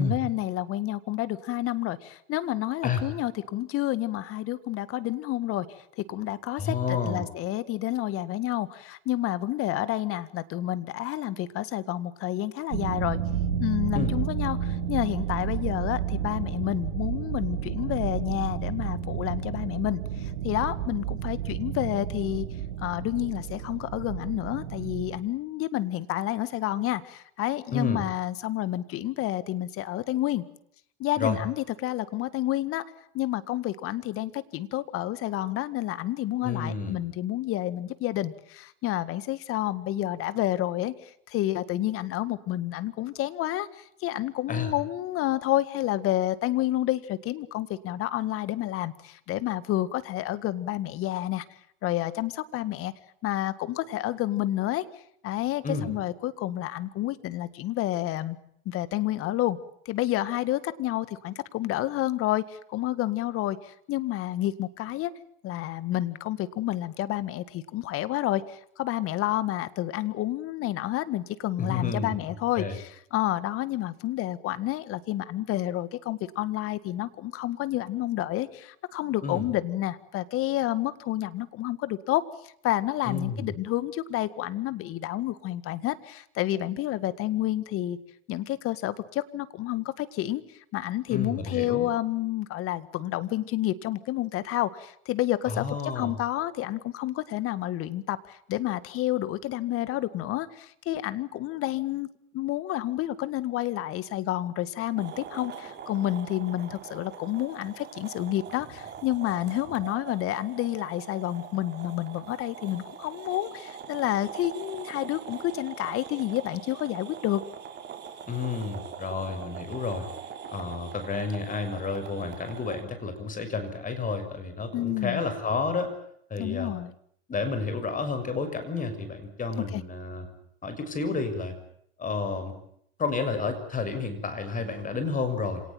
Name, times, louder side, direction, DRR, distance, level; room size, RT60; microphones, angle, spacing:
voice 1, 0.0-5.7 6.0-13.2 13.6-22.5 22.8-30.4 31.0-32.8 33.1-40.9 41.3-51.4 51.8-52.9 53.2-54.8 55.2-58.4 58.7-59.6 59.9-65.1 65.4-68.4 68.8-82.2 82.6-88.0 88.3-90.4 90.7-95.7 96.0-102.1 102.3-117.4 124.7-125.2 126.4-126.9 129.7-129.8, left 14 dB, 50° left, 15 dB, 1.9 m, -29 dB
voice 2, 6.6-7.2 13.9-14.1 27.7-28.0 31.2-31.4 36.4-37.0 44.5-44.7 55.6-55.9 71.6-72.2 72.6-72.7 79.2-79.5 83.0-83.5 91.1-91.9 95.4-96.1 118.2-120.1 120.5-125.9 126.3-126.7 127.3-130.3 130.6-131.5 132.0-132.5 133.0-135.6, left 4 dB, 25° left, 9 dB, 6.6 m, -30 dB
sound 1, 12.7-25.2, right 9 dB, 80° right, 3.6 m, -31 dB
sound 2, 105.0-122.8, right 7 dB, 35° right, 4.8 m, -43 dB
26.5 x 18.5 x 9.2 m, 0.69 s
hypercardioid pair, 95°, 30 cm